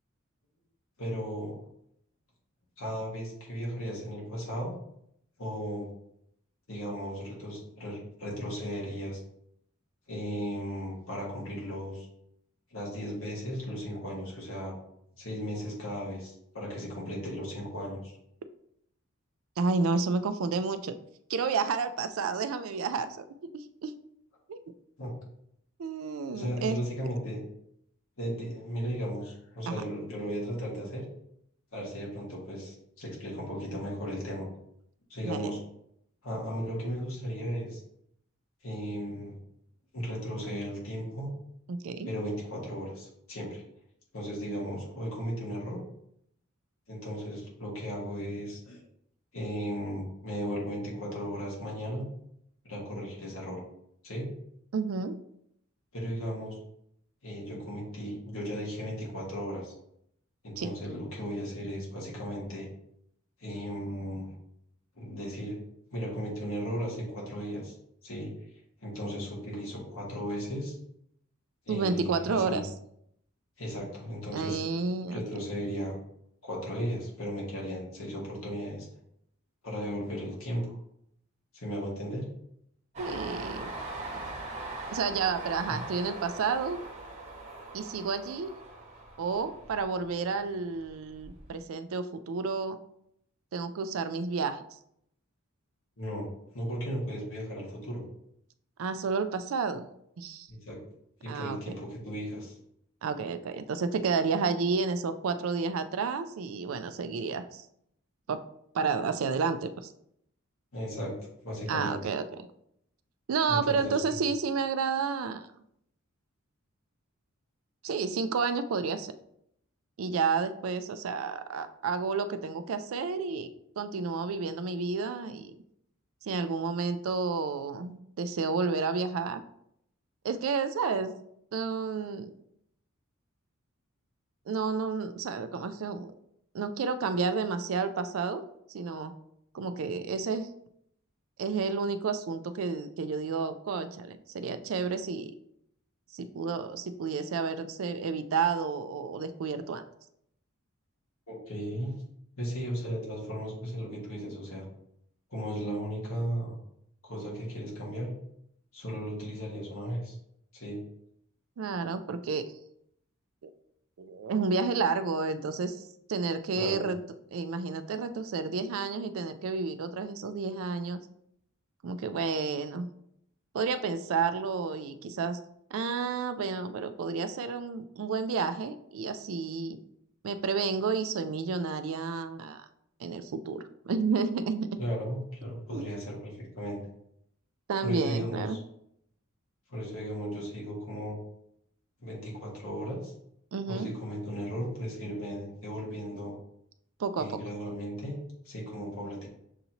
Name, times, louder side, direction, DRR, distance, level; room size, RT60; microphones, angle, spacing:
voice 1, 1.0-1.6 2.8-4.8 5.4-5.9 6.7-9.2 10.1-12.1 12.7-14.7 15.2-18.1 25.0-25.1 26.3-27.4 28.2-31.0 31.7-34.5 35.1-35.6 36.2-37.8 38.6-39.4 39.9-41.3 42.0-43.6 44.1-45.8 46.9-48.8 49.3-52.1 52.7-53.6 54.0-54.3 55.9-56.6 57.2-59.7 60.4-62.7 63.4-64.3 65.0-65.6 65.9-67.7 68.0-68.3 68.8-70.8 71.7-72.6 73.6-74.8 75.1-76.0 76.4-78.9 79.6-80.8 81.5-82.3 96.0-96.3 96.5-98.0 100.5-100.8 101.2-102.6 110.7-111.1 111.4-112.0 113.5-114.2 151.3-151.9 152.4-154.6 155.3-156.6 157.0-158.1 158.7-160.1 160.5-160.8 166.5-166.9 184.8-186.8 187.8-188.6 189.7-191.2 192.0-193.1 193.7-196.4 197.2-198.2 198.5-199.3, equal, 80° left, -4 dB, 1.6 m, -36 dB
voice 2, 19.6-21.0 21.3-23.2 23.5-23.9 24.5-24.6 25.8-26.8 29.7-29.8 35.2-35.5 41.7-42.1 54.7-55.2 60.6-60.7 71.7-72.6 74.3-75.2 83.0-83.7 84.9-86.8 87.7-88.5 89.2-92.8 93.5-94.6 98.8-99.9 100.2-100.5 101.3-101.6 103.0-107.6 108.3-108.4 108.7-109.7 111.7-112.5 113.3-115.5 117.8-119.1 120.0-125.5 126.2-129.4 130.2-131.1 131.5-132.3 134.5-136.1 136.5-138.4 138.7-139.1 139.5-140.5 141.4-145.3 146.1-149.8 161.6-162.5 163.4-163.5 164.0-165.8 166.1-167.0 167.3-171.0 171.8-172.9 173.5-175.4 175.7-179.8 180.2-182.7 183.0-184.7 185.7-185.9 187.7-188.6 193.5-193.9 197.0-197.4, right 5 dB, 75° right, 10 dB, 0.4 m, -31 dB
Train, 82.9-90.4 90.7-91.6, right 2 dB, 35° right, 1.0 m, -41 dB
6.7 x 2.9 x 2.7 m, 0.73 s
head